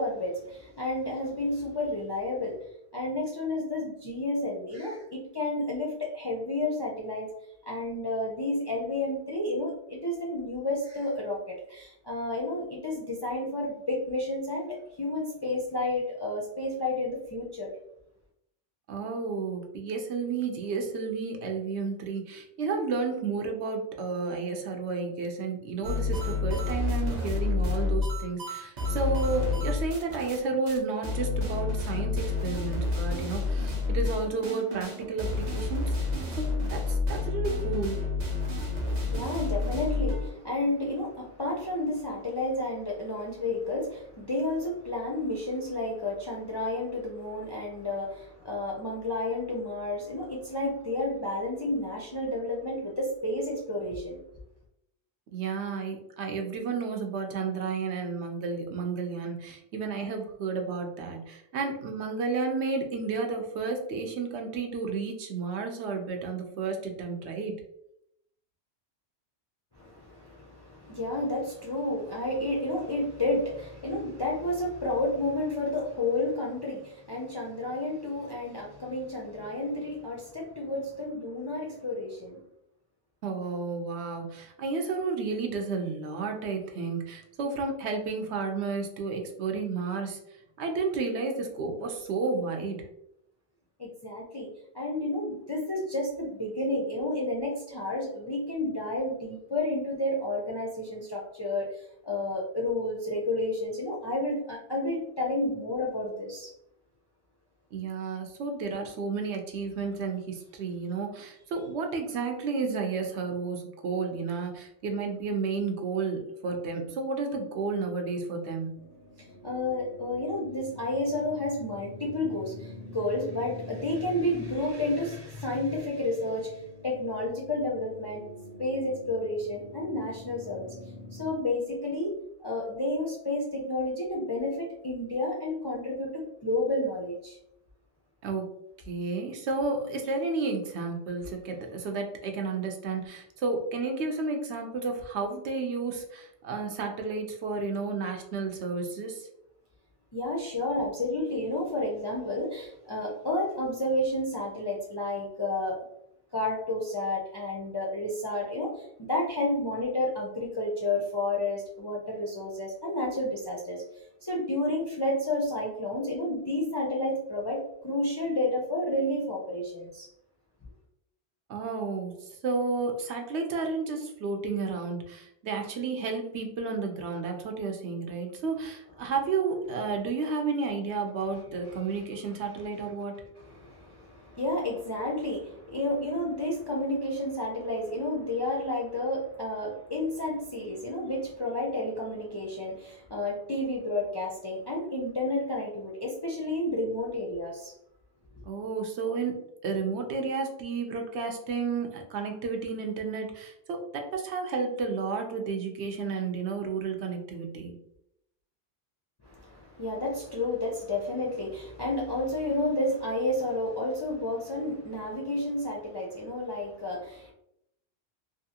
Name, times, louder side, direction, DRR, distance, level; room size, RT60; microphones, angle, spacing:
voice 1, 0.0-2.6 2.9-7.3 7.7-17.7 38.5-54.2 69.7-82.4 93.8-94.5 94.7-106.5 119.4-128.2 128.6-130.8 131.1-132.1 132.4-137.4 150.1-155.8 156.3-163.8 164.2-170.1 181.7-182.0 183.4-197.7 209.2-217.3, left 1 dB, 40° left, -2 dB, 0.3 m, -31 dB
voice 2, 18.9-35.9 36.4-38.0 55.3-67.6 83.2-90.2 90.6-92.9 107.7-118.8 138.2-138.5 138.9-149.3 171.5-183.2 198.4-207.8, right 4 dB, 75° right, 3 dB, 0.9 m, -32 dB
sound 1, 25.8-30.4 30.7-30.8 31.0-40.3, left 3 dB, 45° right, 0.7 m, -29 dB
sound 2, 118.7-131.3, left 2 dB, 85° left, 0.9 m, -46 dB
2.9 x 2.5 x 2.7 m, 0.76 s
omnidirectional pair, 1.1 m